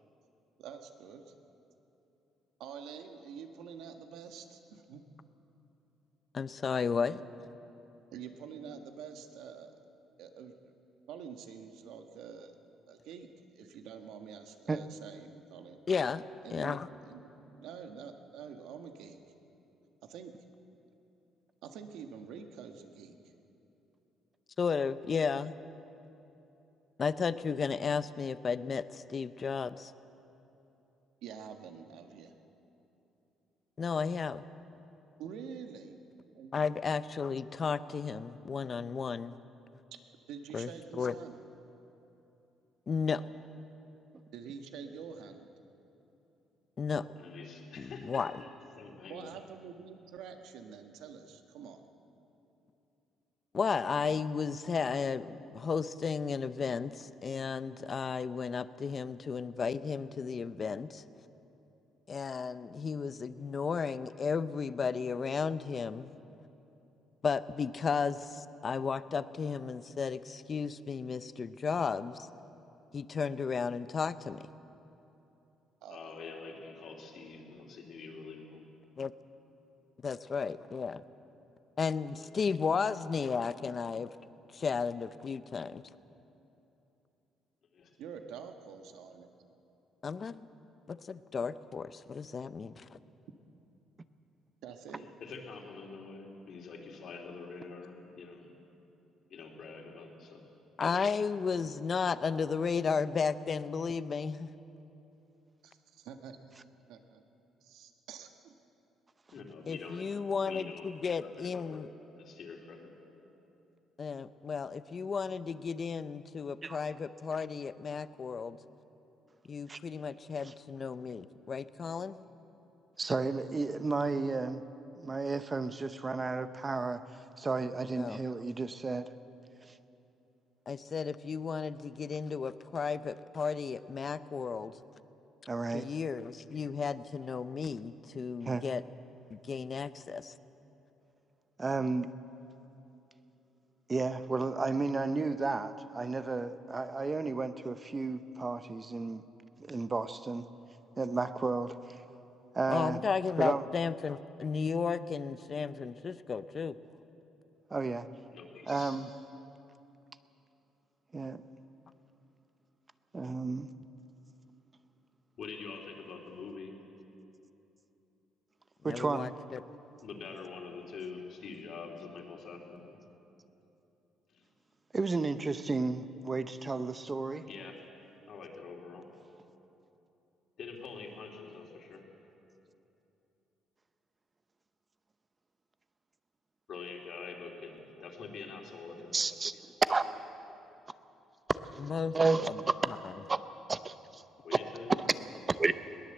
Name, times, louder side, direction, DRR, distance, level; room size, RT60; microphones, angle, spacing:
voice 1, 0.6-1.3 2.6-5.0 8.1-9.7 10.2-10.6 11.1-12.5 12.9-13.3 13.5-15.8 16.4-16.8 17.0-19.2 20.0-20.3 21.6-23.2 31.2-32.3 35.2-36.0 36.3-36.5 40.3-41.4 44.3-45.5 49.1-51.8 75.8-76.2 88.0-89.5 94.6-95.1 105.6-106.6 106.9-107.2 107.6-108.5, right 7 dB, 85° right, 6 dB, 1.6 m, -47 dB
voice 2, 6.3-7.2 15.9-16.2 16.5-16.9 24.6-25.6 27.0-29.9 33.8-34.4 36.5-39.4 40.5-41.1 42.9-43.2 46.8-47.0 47.8-48.3 53.5-61.0 62.1-66.2 67.2-72.2 72.9-74.4 79.0-79.1 80.0-81.0 81.8-84.1 84.5-85.8 90.0-90.4 90.9-92.8 100.8-104.5 109.7-111.9 114.0-118.6 119.5-122.3 128.0-128.2 130.7-134.7 135.7-138.8 139.3-140.3 152.7-156.8 168.8-169.6 191.8-192.2, left 5 dB, 30° left, 14 dB, 0.6 m, -34 dB
voice 3, 47.1-48.5 48.7-49.4 75.9-78.6 82.1-82.3 87.7-87.9 95.2-98.5 99.3-100.5 109.3-110.0 110.5-112.9 158.3-159.0 165.4-166.8 170.0-173.0 174.3-174.4 177.4-177.8 178.3-179.1 180.6-182.0 186.7-189.2 194.4-195.0, left 4 dB, 50° left, 1 dB, 3.1 m, -46 dB
voice 4, 123.0-124.6 125.0-127.0 127.4-129.1 135.5-135.9 138.4-138.6 141.6-142.1 143.9-149.2 149.6-150.5 151.0-151.8 152.5-153.0 153.4-153.6 157.7-158.1 158.7-159.1 161.1-161.4 163.1-163.7 168.8-169.4 174.9-177.5 189.1-190.1 192.1-192.9 193.3-193.4 193.7-194.2 195.5-195.7, right 3 dB, 20° right, 12 dB, 0.7 m, -32 dB
21.5 x 19.0 x 7.9 m, 2.9 s
cardioid pair, 150°, 0 cm